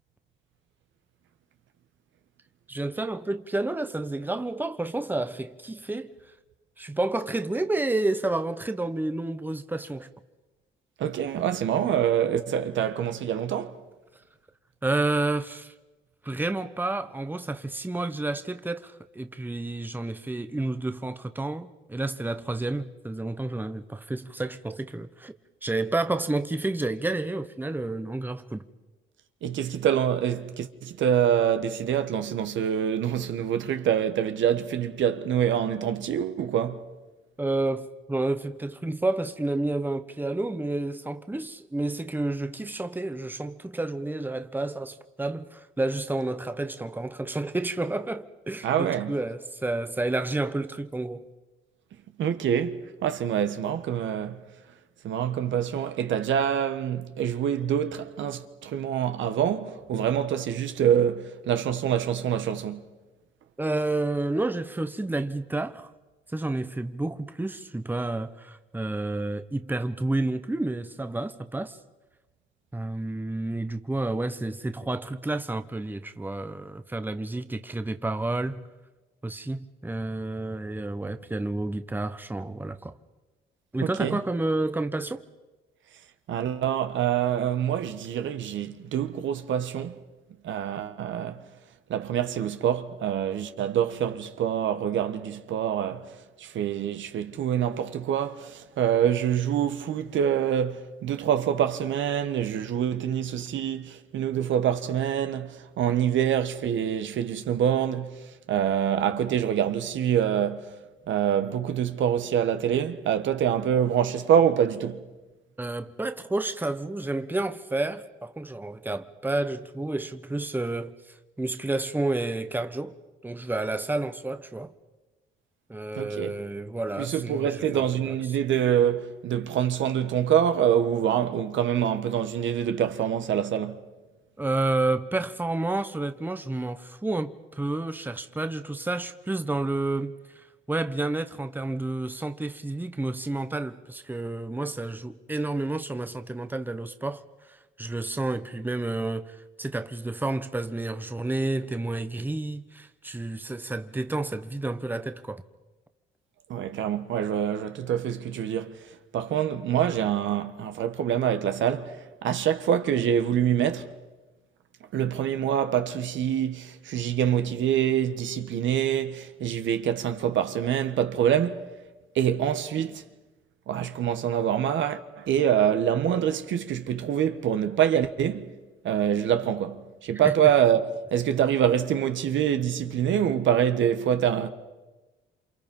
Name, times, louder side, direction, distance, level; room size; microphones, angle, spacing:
voice 1, 2.7-6.1 6.8-10.1 14.8-15.7 16.2-25.3 25.6-28.6 37.4-51.3 63.6-65.9 66.3-71.8 72.7-78.6 79.2-82.9 83.7-85.2 115.6-123.0 123.2-124.7 125.7-128.2 134.4-155.4 180.2-180.4, right 2 dB, 10° right, 1.1 m, -30 dB
voice 2, 11.0-13.8 29.4-36.8 48.6-49.1 52.2-54.4 55.0-62.8 83.8-84.2 86.3-90.0 90.4-91.4 91.9-96.1 96.4-108.2 108.5-110.7 111.1-115.0 126.0-126.3 127.0-133.8 156.5-158.8 159.1-163.9 164.9-171.6 172.1-173.0 173.7-178.5 178.8-184.5, right 9 dB, 75° right, 1.3 m, -25 dB
28.5 x 26.5 x 5.5 m
cardioid pair, 90°, 20 cm